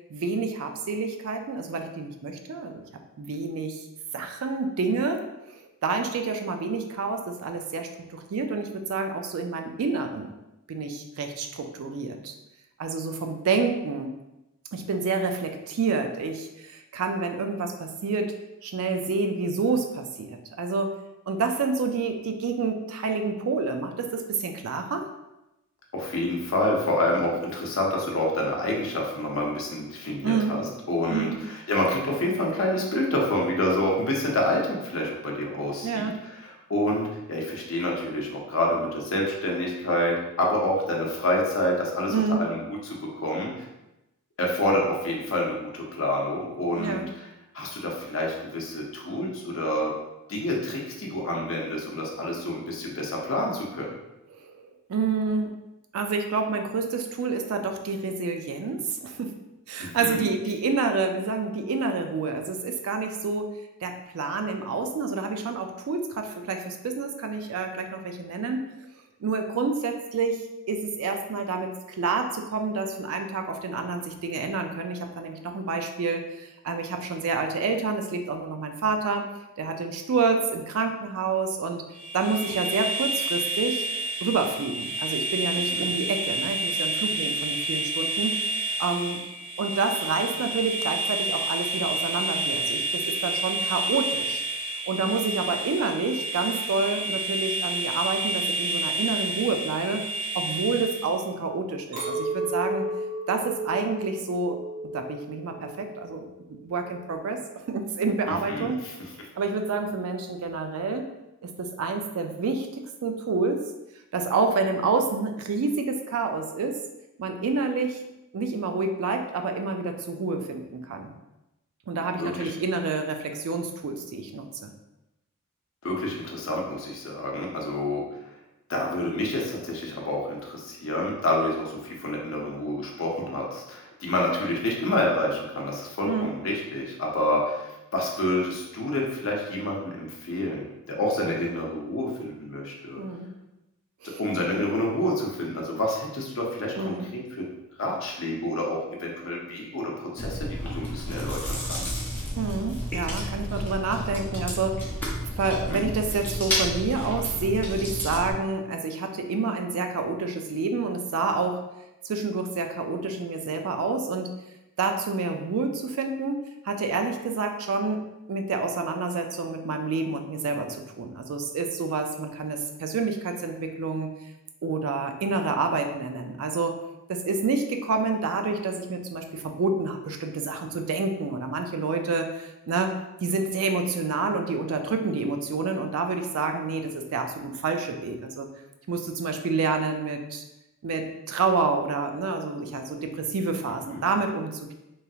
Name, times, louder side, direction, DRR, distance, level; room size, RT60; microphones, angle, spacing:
voice 1, 0.1-2.8 3.2-3.9 4.1-5.2 5.8-10.3 10.7-12.3 12.8-14.1 14.7-18.3 18.6-20.9 21.3-25.0 30.2-30.5 31.1-31.4 35.8-36.1 42.1-42.4 46.8-47.1 54.3-55.5 55.9-59.3 59.7-63.5 63.8-68.7 69.2-79.3 79.6-81.8 82.1-83.9 84.2-88.4 88.8-89.2 89.6-94.4 94.8-100.0 100.3-102.9 103.3-104.6 104.9-106.3 106.6-107.4 107.7-108.8 109.4-111.1 111.4-113.7 114.1-116.8 117.2-118.0 118.3-121.1 121.9-124.7 136.1-136.3 143.0-143.3 144.0-144.2 146.8-147.1 152.4-154.9 155.4-161.6 162.0-164.3 164.8-166.4 166.6-168.0 168.3-174.1 174.6-176.7 177.1-182.9 183.2-188.5 188.9-190.4 190.8-194.7, right 4 dB, 80° right, 6 dB, 0.4 m, -28 dB
voice 2, 25.9-36.1 36.4-43.7 44.4-47.0 47.5-50.0 50.3-54.0 59.8-60.3 85.7-85.9 108.3-108.9 122.2-122.5 125.8-128.1 128.7-143.0 144.0-147.5 147.8-152.0 155.7-155.9 193.9-194.0, left 1 dB, 65° left, 0 dB, 0.6 m, -28 dB
sound 1, 82.0-101.2, right 2 dB, 40° left, 0.9 m, -29 dB
Chink clink, 101.9-107.3, right 2 dB, 50° right, 1.0 m, -34 dB
Chewing mastication, 150.2-158.3, equal, 10° left, 0.5 m, -31 dB
3.1 x 2.7 x 2.3 m, 0.92 s
head